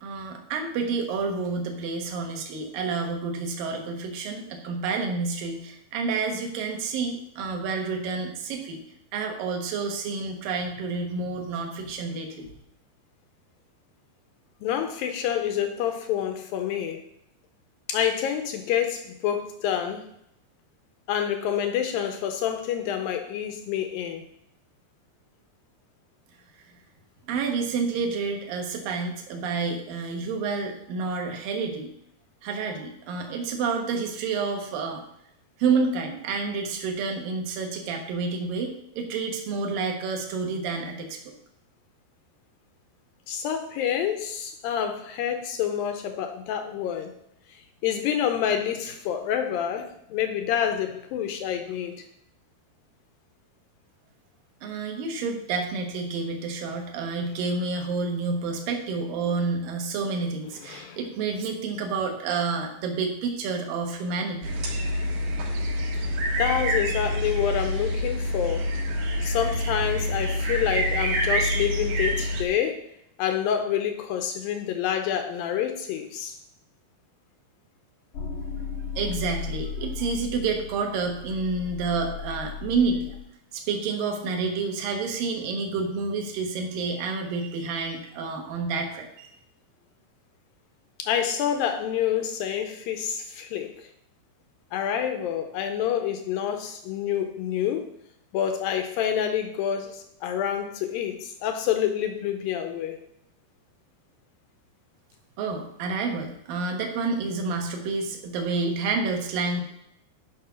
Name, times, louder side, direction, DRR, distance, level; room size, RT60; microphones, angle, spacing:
voice 1, 0.0-8.8 9.1-12.5 27.3-31.9 32.4-35.0 35.6-41.2 54.6-64.5 78.9-83.2 83.5-89.3 105.4-109.6, right 4 dB, 65° right, 2 dB, 2.7 m, -29 dB
voice 2, 14.6-17.0 17.9-20.0 21.1-24.2 43.3-47.1 47.5-52.0 60.6-61.0 66.4-68.7 69.2-72.9 73.2-76.4 91.0-93.9 94.7-97.9 98.3-103.0, left 9 dB, 85° left, 6 dB, 2.1 m, -28 dB
sound 1, 64.4-72.4, equal, 85° right, 4.0 m, -27 dB
sound 2, 78.1-83.2, left 6 dB, 70° left, 1.5 m, -36 dB
10.5 x 5.6 x 5.7 m, 0.76 s
omnidirectional pair, 4.9 m